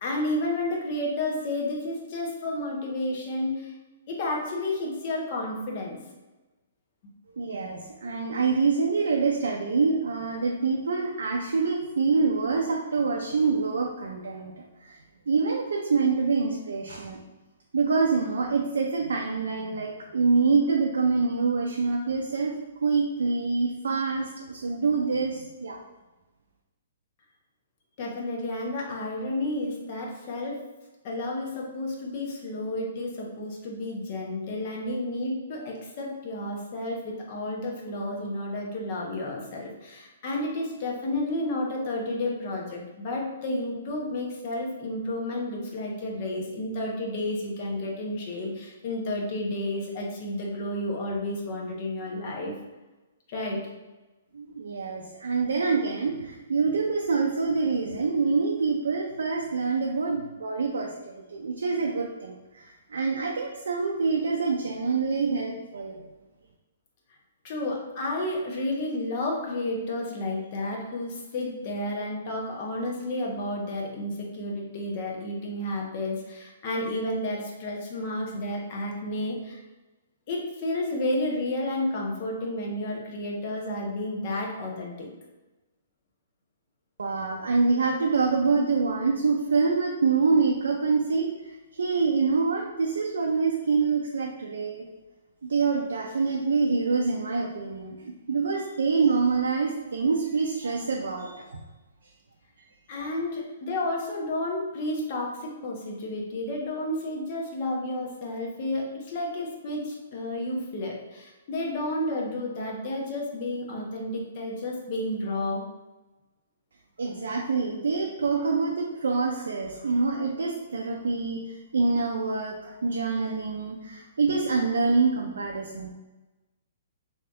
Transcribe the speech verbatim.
And even when the creators say this is just for motivation, it actually hits your confidence. Yes, and I recently read a study uh, that people actually feel worse after watching blow up content, even if it's meant to be inspirational. Because you know, it sets a timeline like you need to become a new version of yourself quickly, fast, so do this. Yeah. Definitely, and the irony is that self love is supposed to be slow, it is supposed to be gentle, and you need to accept yourself with all the flaws in order to love yourself. And it is definitely not a thirty day project, but the YouTube makes self improvement looks like a race. In thirty days, you can get in shape, in thirty days, achieve the glow you always wanted in your life, right? Yes, and then again, YouTube is also the reason many people first learned about body positivity, which is a good thing. And I think some creators are genuinely helpful. True, I really love creators like that who sit there and talk honestly about their insecurity, their eating habits, and even their stretch marks, their acne. It feels very real and comforting when your creators are being that authentic. Wow, and we have to talk about the ones who film with no makeup and say, hey, you know what, this is what my skin looks like today. They are definitely heroes in my opinion because they normalize things we stress about. And they also don't preach toxic positivity. They don't say just love yourself. Yeah, it's like a switch uh, you flip. They don't uh, do that. They're just being authentic. They're just being raw. Exactly. They talk about the process. You know, it is therapy, inner work, journaling. It is unlearning comparison.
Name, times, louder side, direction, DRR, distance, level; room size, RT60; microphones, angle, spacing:
voice 1, 0.0-3.7 4.1-6.0 28.0-30.6 31.0-52.5 53.3-53.6 67.4-79.6 80.3-85.1 102.9-115.6, left 1 dB, 45° left, -1 dB, 1.0 m, -31 dB
voice 2, 7.4-14.5 14.8-15.0 15.3-17.2 17.7-22.5 22.8-25.8 54.3-62.7 62.9-66.0 87.0-91.3 91.8-94.8 95.4-101.6 117.0-121.4 121.7-125.9, right 4 dB, 70° right, -1 dB, 0.4 m, -26 dB
3.3 x 2.7 x 3.6 m, 1.1 s
figure-of-eight pair, 120°, 0 cm